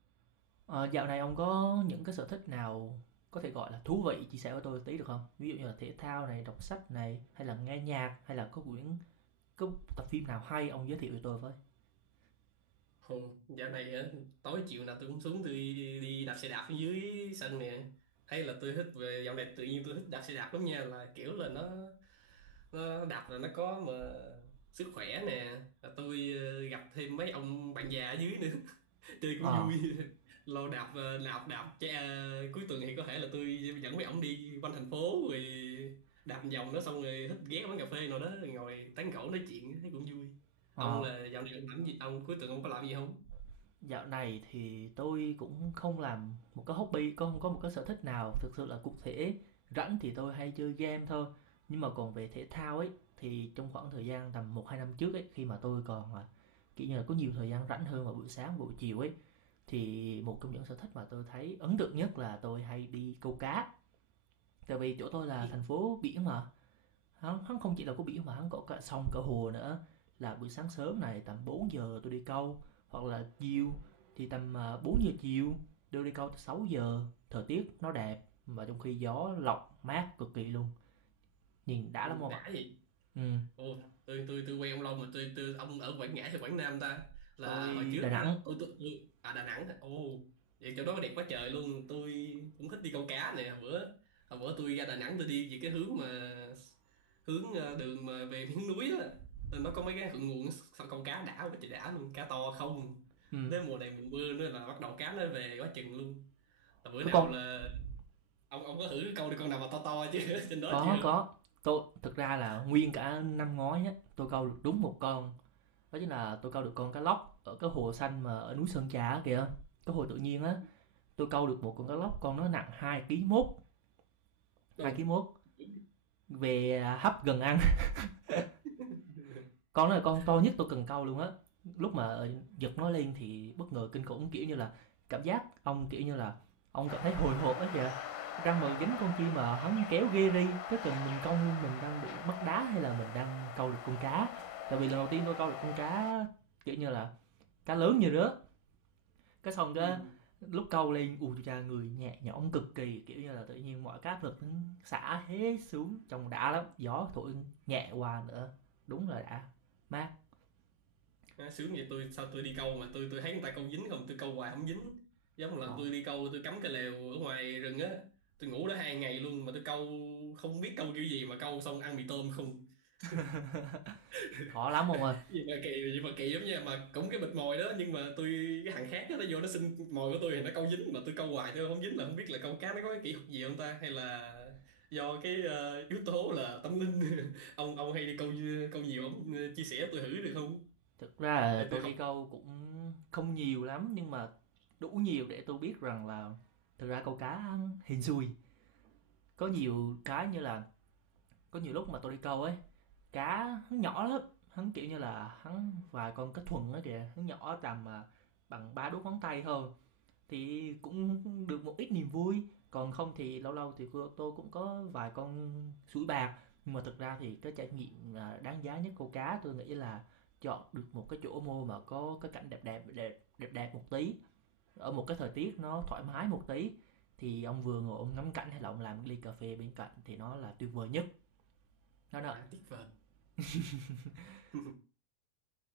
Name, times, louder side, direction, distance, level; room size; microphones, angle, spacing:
voice 1, 0.7-3.0 3.3-9.0 9.6-11.6 29.4-29.7 40.8-41.1 43.8-46.4 46.7-49.4 49.7-51.3 51.7-56.3 56.8-59.2 59.7-63.7 64.7-66.5 67.2-69.8 70.2-72.6 72.9-75.6 75.9-78.2 78.5-80.7 81.7-82.4 83.2-83.4 87.5-88.4 103.3-103.5 107.0-107.3 110.7-111.2 111.6-115.3 115.9-119.6 119.9-120.7 121.2-123.5 124.8-125.2 126.3-128.6 129.7-131.3 131.6-136.3 136.7-146.3 146.7-147.1 147.7-148.4 149.4-150.0 150.4-158.5 158.9-159.5 159.9-160.1 165.7-165.9 173.0-174.2 174.5-175.2 191.0-194.3 194.8-196.4 196.8-198.4 199.4-200.6 201.5-202.6 203.1-208.1 208.5-209.8 210.3-212.5 212.7-220.0 220.4-223.1 223.4-224.2 224.8-226.7 227.2-231.1 232.1-232.4 233.4-234.5, right 9 dB, 90° right, 1.7 m, -36 dB
voice 2, 13.0-18.0 18.3-28.8 29.0-40.4 40.8-43.3 65.4-65.5 82.0-82.7 83.6-90.3 90.6-94.0 94.3-96.7 97.3-99.2 99.5-103.0 103.5-106.3 106.6-107.7 108.5-111.1 112.4-112.6 124.8-125.1 125.6-125.9 128.8-129.5 149.8-150.1 161.4-165.0 165.4-168.1 168.4-172.7 173.0-173.3 174.1-190.7 191.6-191.9 199.5-199.6 232.3-232.9 234.5-234.7, right 7 dB, 70° right, 2.0 m, -40 dB
sound 1, 136.9-146.1, left 10 dB, 80° left, 2.0 m, -43 dB
6.9 x 3.0 x 5.8 m
omnidirectional pair, 4.2 m